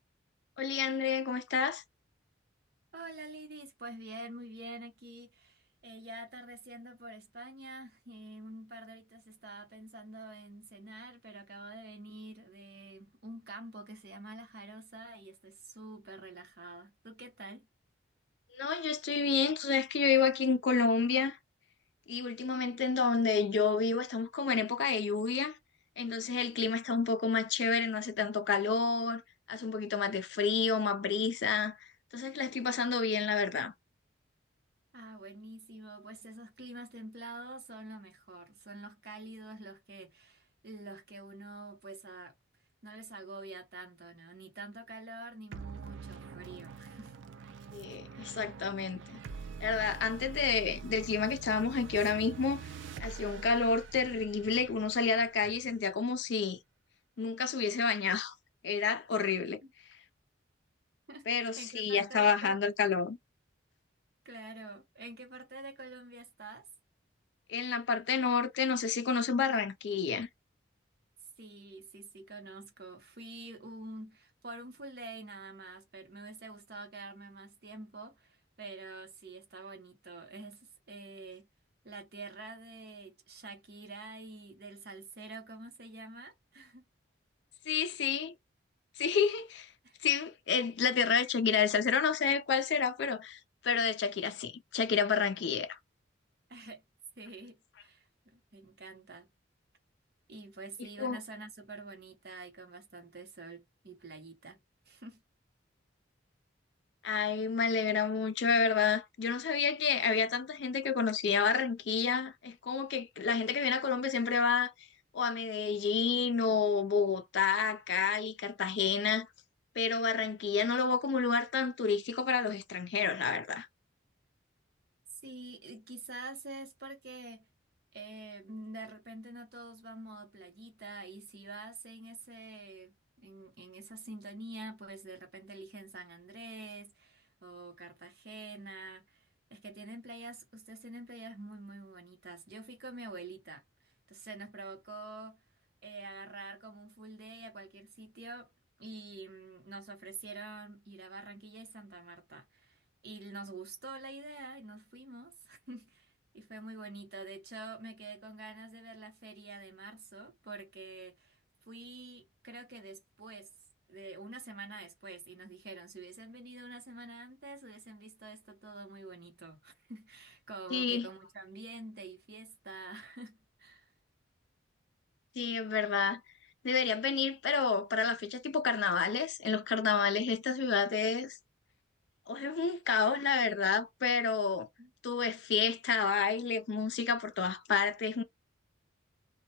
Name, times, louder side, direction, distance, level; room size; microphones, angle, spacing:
voice 1, 0.6-1.8 18.5-21.4 22.1-25.6 26.0-29.2 29.5-31.8 32.1-33.7 47.7-49.2 49.6-52.6 53.0-56.6 57.2-58.3 58.6-59.6 61.3-63.2 67.5-70.3 87.7-88.3 89.0-89.7 90.0-95.8 101.0-101.2 107.0-114.7 115.1-119.3 119.8-123.7 170.7-171.1 175.4-176.2 176.6-181.4 182.3-184.7 185.0-188.2, left 6 dB, 70° left, 0.4 m, -30 dB
voice 2, 2.9-17.7 34.9-42.3 42.8-47.2 59.6-59.7 61.1-62.6 64.2-66.7 71.4-81.5 81.8-86.8 89.8-90.0 96.5-96.8 97.2-99.3 100.3-104.6 104.9-105.2 125.2-127.5 127.9-139.3 139.5-145.4 145.8-148.5 148.8-161.4 161.7-163.5 163.9-173.9 184.8-184.9, right 2 dB, 55° right, 0.8 m, -47 dB
sound 1, 45.5-56.3, right 5 dB, 80° right, 0.3 m, -46 dB
2.2 x 2.0 x 2.8 m
head